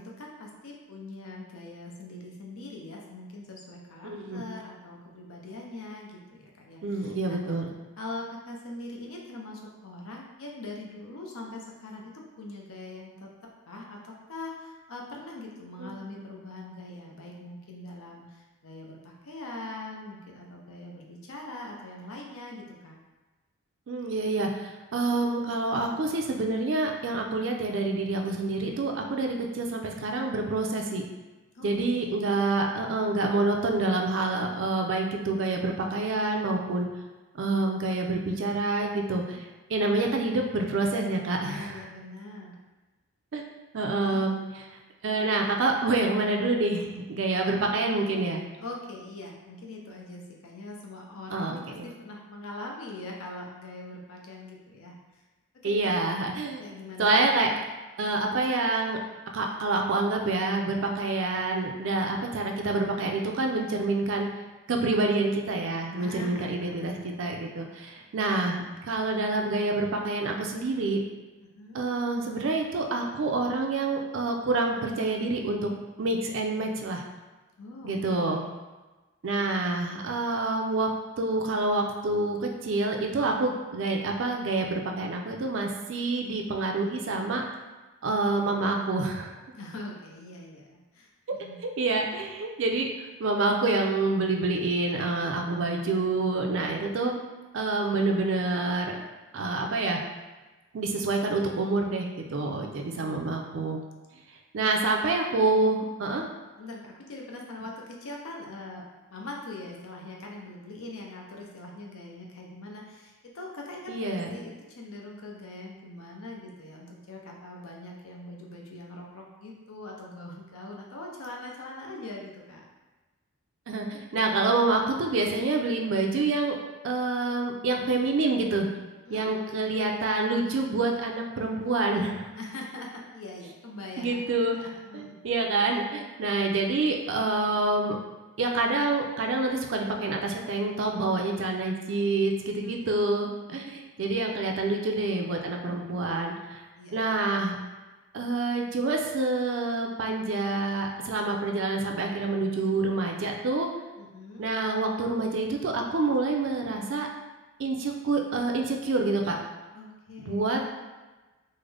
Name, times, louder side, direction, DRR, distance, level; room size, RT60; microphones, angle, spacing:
voice 1, 0.0-7.4 8.0-13.3 13.7-23.0 31.5-32.2 41.4-42.5 44.0-44.3 47.4-48.1 48.6-54.9 55.6-55.7 56.6-57.3 65.9-67.0 71.4-71.9 77.6-78.5 89.5-91.6 102.7-103.4 104.6-104.7 106.6-108.8 109.1-122.6 129.1-129.8 132.4-134.2 134.5-135.1 142.6-143.2 144.0-144.4 146.7-147.4 154.0-154.5 159.7-160.7, left 2 dB, 75° left, -1 dB, 0.6 m, -42 dB
voice 2, 4.0-4.4 6.8-7.7 15.8-16.0 23.9-31.0 31.6-36.9 37.3-41.8 43.3-43.4 43.7-44.4 45.0-48.5 51.3-51.9 55.6-56.6 57.0-57.5 58.0-59.0 59.3-64.3 64.7-71.0 71.7-75.7 76.0-77.0 77.8-78.4 79.2-80.9 81.2-87.4 88.0-89.4 91.6-97.2 97.5-99.1 99.3-100.0 100.7-103.8 104.5-106.2 113.9-114.3 123.7-126.5 126.8-128.7 129.1-132.3 134.0-134.6 134.9-138.0 138.4-146.6 146.9-147.6 148.1-153.7 154.4-157.1 157.6-159.4 160.2-160.6, right 3 dB, 60° right, 2 dB, 0.4 m, -27 dB
3.7 x 2.0 x 3.3 m, 1.2 s
head